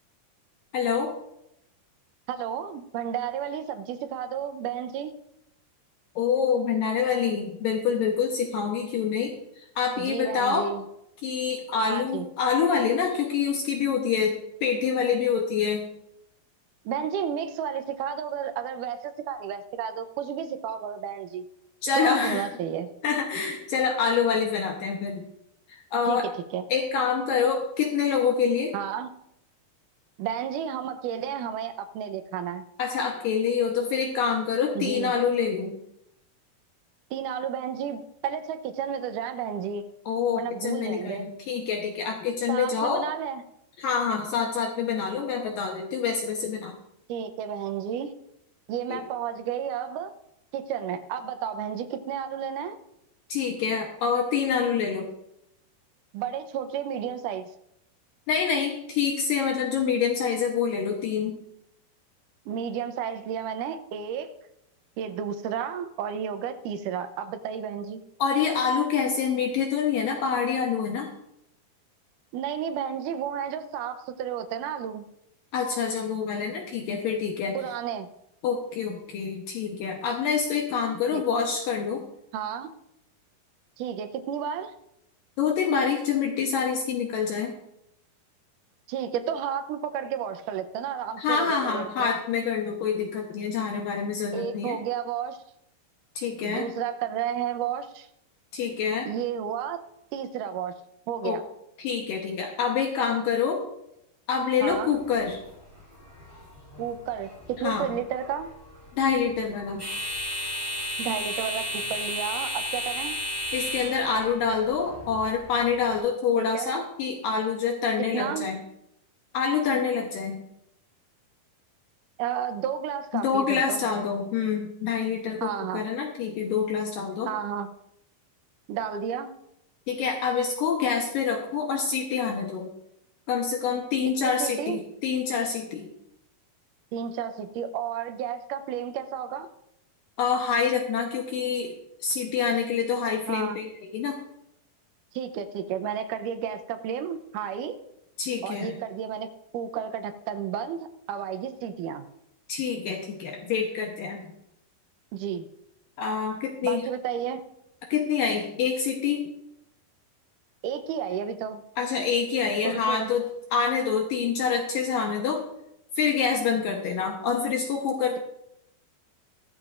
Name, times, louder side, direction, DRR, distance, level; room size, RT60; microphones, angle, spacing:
voice 1, 0.7-1.1 6.2-10.7 11.2-15.9 21.8-22.5 23.0-25.2 25.7-26.3 26.7-28.7 32.8-35.7 40.1-43.1 43.8-46.8 48.9-49.0 53.3-55.1 58.3-61.4 68.2-71.1 75.5-77.6 78.4-82.0 85.4-87.5 91.2-94.8 96.2-96.7 98.5-99.1 101.2-101.4 101.8-103.6 104.3-105.4 107.6-107.9 108.9-109.8 113.5-118.6 119.3-120.4 123.1-127.3 129.9-132.7 133.3-135.9 140.2-141.7 142.0-144.2 148.2-148.8 152.5-154.3 156.0-156.8 157.9-159.2 161.8-163.3 163.5-165.4 166.0-168.2, left 6 dB, 70° left, 1 dB, 2.5 m, -26 dB
voice 2, 2.3-5.1 10.0-10.8 11.9-12.3 16.9-21.4 22.0-22.9 26.1-26.6 28.7-29.1 30.2-32.7 34.8-35.1 37.1-39.8 40.3-41.3 42.5-43.4 47.1-48.1 48.7-50.1 50.5-52.8 56.1-57.5 62.5-64.3 65.0-68.0 72.3-75.0 77.5-78.1 81.1-81.2 82.3-82.7 83.8-84.7 88.9-92.1 94.3-95.4 96.4-98.1 99.0-99.8 100.1-100.7 101.1-101.4 104.6-104.9 106.8-108.5 111.0-113.2 116.4-116.8 118.1-118.5 122.2-123.9 125.4-125.8 127.3-127.7 128.7-129.3 134.2-134.8 136.9-139.5 143.3-143.6 145.1-147.8 148.4-149.3 149.5-152.0 155.1-155.5 156.6-157.4 160.6-161.6 162.6-163.1, right 8 dB, 75° right, 7 dB, 2.0 m, -32 dB
sound 1, 104.6-116.0, equal, 10° left, 5.6 m, -35 dB
16.0 x 13.5 x 2.6 m, 0.81 s
omnidirectional pair, 4.6 m